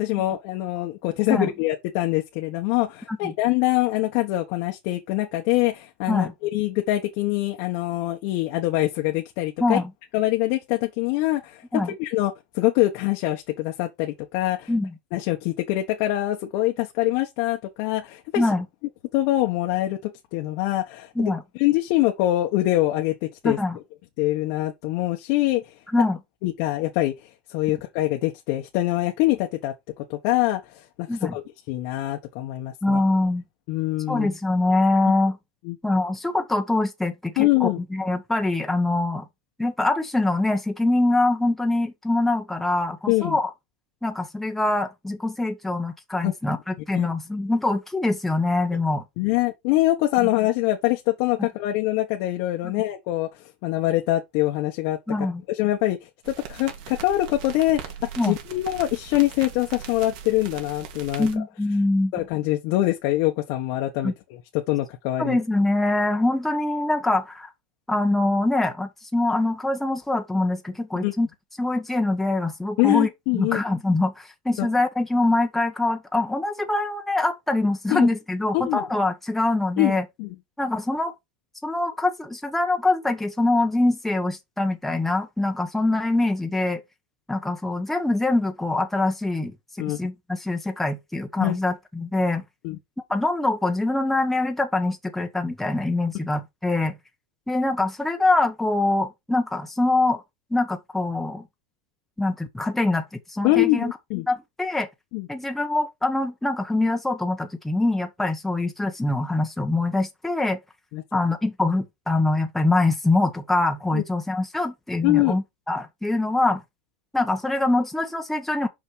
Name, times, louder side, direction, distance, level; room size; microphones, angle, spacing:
voice 1, 0.0-9.8 10.1-11.6 11.9-14.7 15.1-18.4 19.1-23.6 24.2-25.7 26.4-27.1 27.5-33.0 33.7-34.3 35.6-35.8 37.4-37.8 43.1-43.4 46.2-46.3 46.9-47.1 49.2-53.3 53.6-55.0 55.5-56.0 56.3-57.9 58.2-61.3 62.1-64.1 64.5-65.4 71.0-71.1 72.8-73.6 74.6-74.7 77.9-78.1 78.5-78.8 79.8-80.3 89.8-90.0 91.4-91.6 92.6-92.8 103.4-104.3 105.1-105.3 110.9-111.0 113.9-114.0 115.0-115.4, left 16 dB, 55° left, 1.3 m, -24 dB
voice 2, 9.6-9.9 11.7-11.9 14.7-14.9 18.4-18.6 21.1-21.4 23.4-23.8 25.9-26.2 31.1-31.3 32.8-33.4 34.1-35.4 35.8-39.2 39.6-43.5 44.0-49.0 50.2-50.3 52.6-52.8 55.1-55.4 58.2-58.4 61.2-62.1 64.0-64.1 65.2-67.5 67.9-71.3 71.6-80.0 80.6-81.1 81.6-86.8 87.3-92.4 93.1-97.0 97.5-100.2 100.5-101.5 102.2-103.9 104.3-104.9 105.3-110.6 111.1-116.6 117.1-118.7, left 2 dB, 5° left, 1.2 m, -24 dB
sound 1, 56.2-61.4, right 7 dB, 60° right, 2.6 m, -39 dB
5.9 x 5.5 x 4.7 m
supercardioid pair, 140°, 5 cm